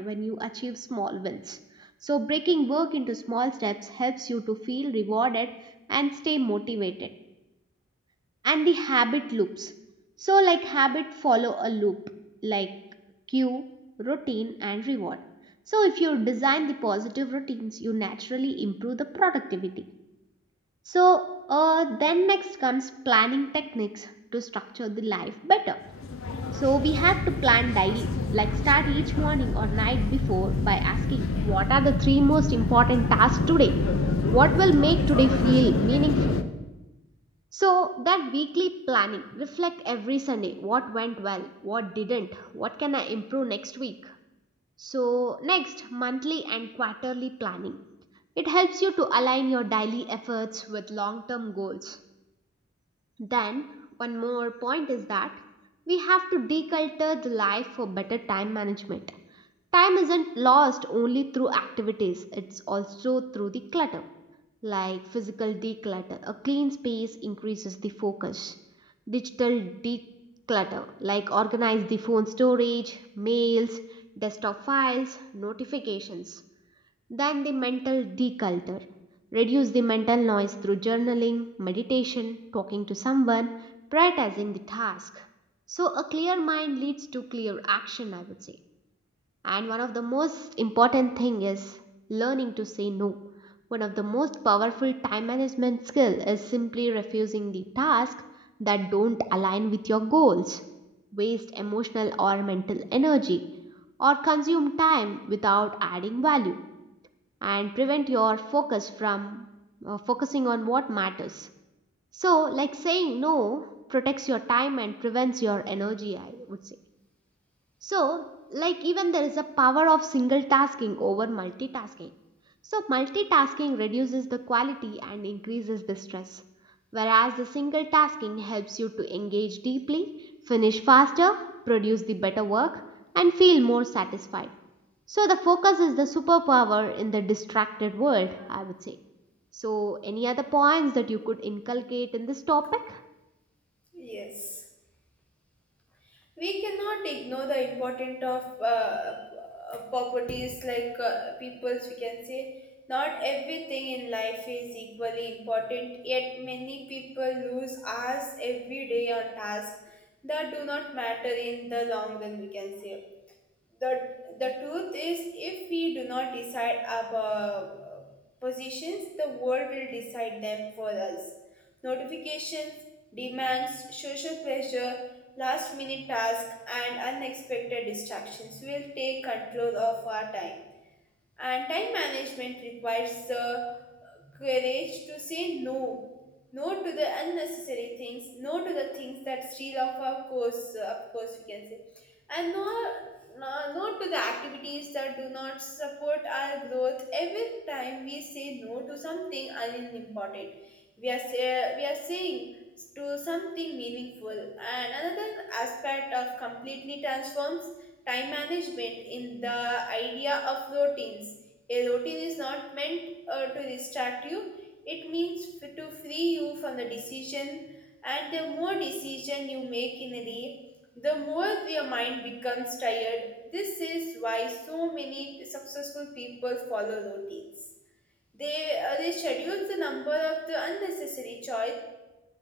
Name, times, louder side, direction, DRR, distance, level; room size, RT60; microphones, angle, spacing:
voice 1, 0.0-1.6 2.0-5.5 5.9-7.1 8.4-9.7 10.2-12.0 12.4-12.7 13.3-13.6 14.0-15.2 15.7-19.7 20.9-21.2 21.5-25.8 26.5-28.1 28.3-33.7 34.3-36.4 37.5-44.1 44.8-47.8 48.4-52.0 53.2-53.7 54.0-55.3 55.9-59.0 59.7-64.0 64.6-68.5 69.1-70.0 70.5-73.8 74.2-76.4 77.1-78.8 79.3-83.5 83.9-85.3 85.7-88.4 89.4-91.8 92.1-93.2 93.7-98.1 98.6-100.6 101.1-103.4 104.0-106.6 107.4-109.4 109.8-111.5 112.1-116.6 117.8-118.2 118.5-122.1 122.7-126.4 126.9-130.1 130.5-132.7 133.1-134.5 135.1-139.0 139.5-143.0, right 3 dB, 20° right, 13 dB, 0.4 m, -25 dB
sound 1, 25.9-36.4, left 3 dB, 75° left, 0.6 m, -26 dB
voice 2, 143.9-144.6 146.4-152.5 152.9-159.9 160.2-163.0 163.8-168.0 168.4-171.2 171.8-172.8 173.1-175.0 175.4-180.6 181.4-183.6 184.0-186.0 186.5-191.8 192.3-202.4 203.0-207.6 208.1-211.2 211.7-214.5 214.9-217.6 218.0-220.5 221.0-227.4 228.4-231.7, equal, 5° left, 2 dB, 1.3 m, -32 dB
8.2 x 7.3 x 7.7 m, 1.0 s
head